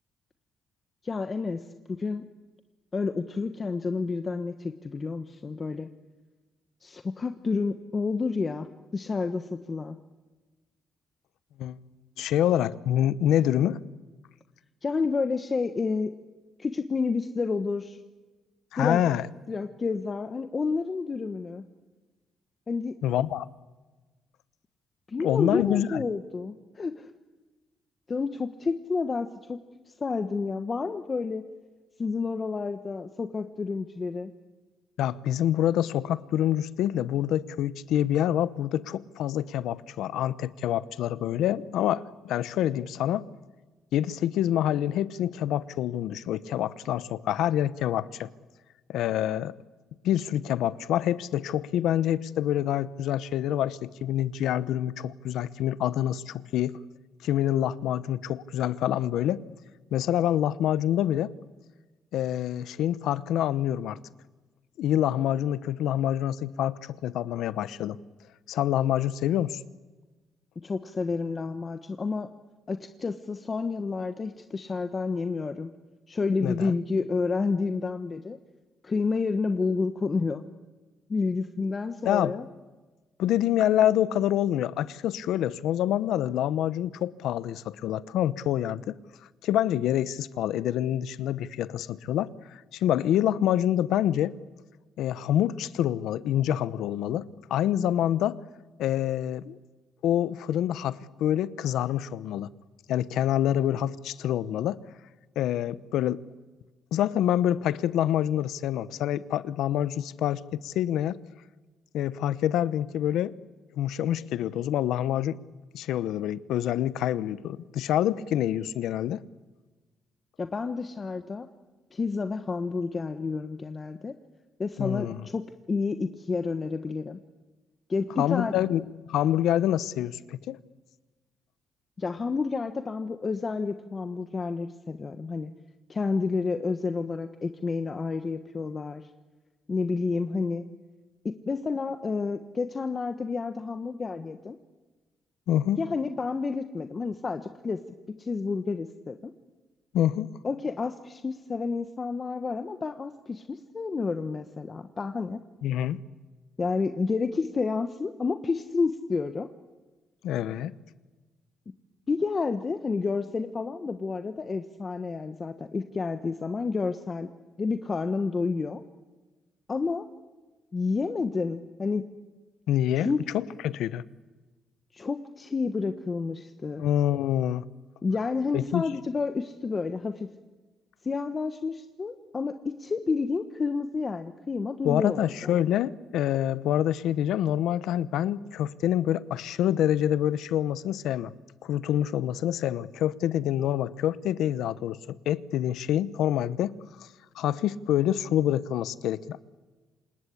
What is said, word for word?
Ya Enes, bugün öyle otururken canım birden ne çekti biliyor musun? Böyle sokak dürüm olur ya dışarıda satılan. Hmm. Şey olarak n- ne dürümü? Yani böyle şey e, küçük minibüsler olur. Durak Ha, durak gezer. Hani onların dürümünü. Hani valla bilmiyorum onlar bir anda güzel. oldu. Canım çok çekti nedense çok yükseldim ya. Var mı böyle sizin oralarda sokak dürümcüleri? Ya bizim burada sokak dürümcüsü değil de burada köy içi diye bir yer var. Burada çok fazla kebapçı var. Antep kebapçıları böyle. Ama yani şöyle diyeyim sana. Yedi sekiz mahallenin hepsinin kebapçı olduğunu düşün. Böyle kebapçılar sokağı. Her yer kebapçı. Ee, bir sürü kebapçı var. Hepsi de çok iyi bence. Hepsi de böyle gayet güzel şeyleri var. İşte kiminin ciğer dürümü çok güzel, kiminin Adanası çok iyi, kiminin lahmacunu çok güzel falan böyle. Mesela ben lahmacunda bile eee, şeyin farkını anlıyorum artık. İyi lahmacunla kötü lahmacun arasındaki farkı çok net anlamaya başladım. Sen lahmacun seviyor musun? Çok severim lahmacun ama açıkçası son yıllarda hiç dışarıdan yemiyorum. Şöyle bir Neden? bilgi öğrendiğimden beri kıyma yerine bulgur konuyor bilgisinden Ya sonra. bu dediğim yerlerde o kadar olmuyor. Açıkçası şöyle son zamanlarda lahmacunu çok pahalıya satıyorlar. Tamam çoğu yerde. Ki bence gereksiz pahalı. Ederinin dışında bir fiyata satıyorlar. Şimdi bak iyi lahmacunda bence e, hamur çıtır olmalı. İnce hamur olmalı. Aynı zamanda e, o fırında hafif böyle kızarmış olmalı. Yani kenarları böyle hafif çıtır olmalı. E, böyle zaten ben böyle paket lahmacunları sevmem. Sen e, pa- lahmacun sipariş etseydin eğer e, fark ederdin ki böyle yumuşamış geliyordu. O zaman lahmacun şey oluyordu böyle özelliğini kayboluyordu. Dışarıda peki ne yiyorsun genelde? Ya ben dışarıda pizza ve hamburger yiyorum genelde ve sana Hmm. çok iyi iki yer önerebilirim. Ya bir tane Hamburger, hamburgerde nasıl seviyorsun peki? Ya hamburgerde ben bu özel yapım hamburgerleri seviyorum. Hani kendileri özel olarak ekmeğini ayrı yapıyorlar. Ne bileyim hani İ- mesela e, geçenlerde bir yerde hamburger yedim. Hı hı. Ya hani ben belirtmedim. Hani sadece klasik bir cheeseburger istedim. Hı hı. Okey az pişmiş seven insanlar var ama ben az pişmiş sevmiyorum mesela. Ben hani Hı hı. yani gerekirse yansın ama pişsin istiyorum. Evet. Bir geldi hani görseli falan da bu arada efsane yani zaten ilk geldiği zaman görselde bir karnın doyuyor. Ama yiyemedim hani Niye? çünkü Çok mu kötüydü? çok çiğ bırakılmıştı. Hmm. Yani hani Peki hiç sadece böyle üstü böyle hafif siyahlaşmıştı ama içi bildiğin kırmızı yani kıyma bu duruyor arada orada. şöyle e, bu arada şey diyeceğim normalde hani ben köftenin böyle aşırı derecede böyle şey olmasını sevmem. Kurutulmuş olmasını sevmem. Köfte dediğin normal köfte değil daha doğrusu. Et dediğin şeyin normalde hafif böyle sulu bırakılması gerekir.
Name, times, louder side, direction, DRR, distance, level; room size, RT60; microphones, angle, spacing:
voice 1, 1.0-2.2 2.9-5.9 6.8-10.0 14.8-16.1 16.6-18.0 18.8-19.0 19.5-21.6 22.7-23.0 25.1-27.1 28.1-29.6 29.9-31.4 32.0-34.3 70.6-72.3 72.7-75.7 76.1-78.4 78.8-80.4 81.1-82.5 120.4-121.5 121.9-124.1 124.6-127.2 127.9-128.5 132.0-135.5 135.9-139.0 139.7-140.6 141.2-144.5 145.8-147.8 148.2-149.3 150.4-155.4 156.6-159.5 162.1-167.3 167.6-168.8 169.7-170.1 170.7-172.0 173.0-173.3 174.9-176.8 178.0-180.3 181.0-185.6, left 4 dB, 35° left, 8 dB, 1.2 m, -30 dB
voice 2, 12.2-13.8 18.7-19.3 23.0-23.5 25.2-26.0 35.0-43.2 43.9-48.3 48.9-49.5 50.0-56.8 57.2-59.4 59.9-61.3 62.1-64.0 64.8-68.0 68.5-69.6 76.4-76.8 82.0-82.4 83.2-89.0 89.4-94.3 95.0-98.4 98.8-99.6 100.0-102.5 102.9-104.8 105.4-106.2 106.9-111.2 111.9-113.3 113.8-115.4 115.7-119.2 124.8-125.3 128.2-130.6 145.5-145.8 149.9-150.3 155.6-156.0 160.2-160.7 172.7-174.0 176.8-177.6 178.5-178.8 184.8-191.3 191.6-196.7 197.3-199.4, left 11 dB, 85° left, 17 dB, 0.8 m, -26 dB
27.0 x 20.5 x 8.6 m, 1.2 s
cardioid pair, 90°, 0 cm